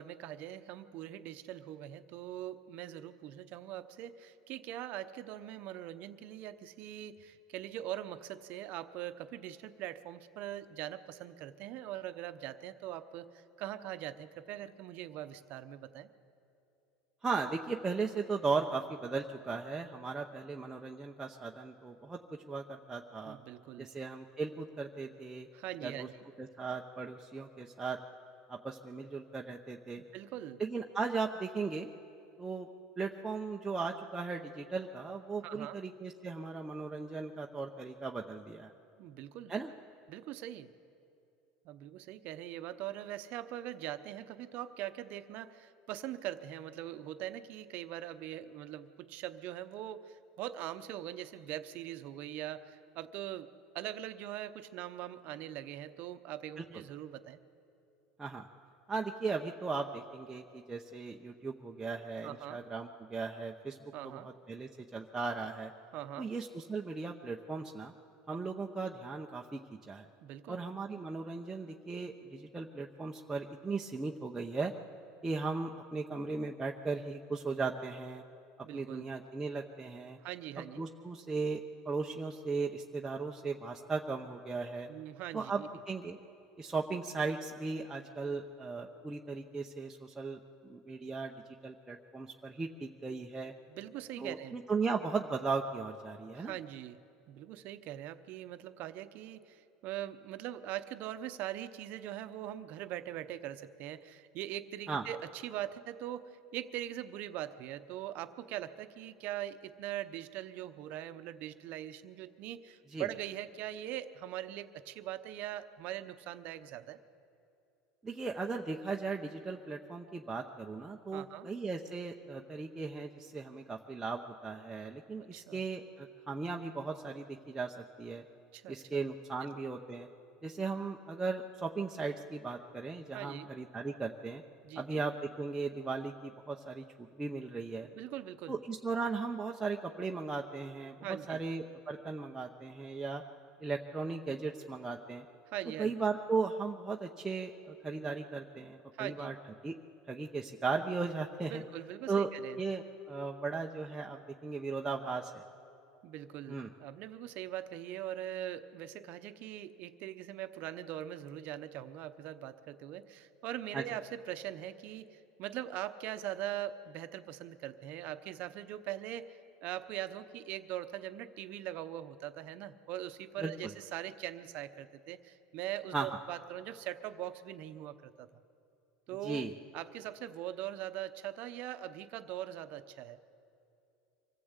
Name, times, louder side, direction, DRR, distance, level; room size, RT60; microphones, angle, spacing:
voice 1, 0.0-16.1 23.2-23.9 25.5-26.1 30.1-30.6 35.4-35.8 39.0-39.5 40.1-40.7 41.6-53.5 53.7-57.4 62.2-62.6 63.9-64.3 65.9-66.3 70.2-70.6 78.6-79.0 80.2-80.8 84.9-85.7 93.7-94.6 96.3-97.0 97.3-117.0 121.1-121.5 125.3-125.6 128.5-129.0 133.1-133.5 134.6-135.0 137.9-138.6 141.0-141.4 145.5-145.9 148.9-149.3 151.4-152.6 156.0-178.3 179.1-179.5 179.7-183.2, right 12 dB, 60° right, 11 dB, 0.9 m, -42 dB
voice 2, 17.2-22.2 22.5-23.4 23.8-25.5 25.8-26.1 26.4-28.0 28.5-30.0 30.6-31.9 32.4-32.7 33.0-38.7 39.5-39.7 56.6-56.8 58.2-58.5 58.9-65.7 66.2-67.9 68.3-69.6 69.9-70.1 70.5-74.7 75.2-78.2 78.6-80.2 80.6-81.6 81.8-84.9 85.3-86.2 86.6-91.3 91.6-93.5 94.2-96.6 104.9-105.0 112.9-113.1 118.0-128.2 128.7-130.1 130.4-134.4 134.8-137.9 138.5-143.2 143.6-145.2 145.8-149.4 149.6-149.7 150.1-151.6 152.1-155.4 156.5-156.7 163.7-163.8 173.4-173.7 175.9-176.2 179.2-179.5, right 4 dB, 15° right, 0 dB, 0.8 m, -37 dB
25.0 x 15.0 x 8.2 m, 2.7 s
supercardioid pair, 120°, 3 cm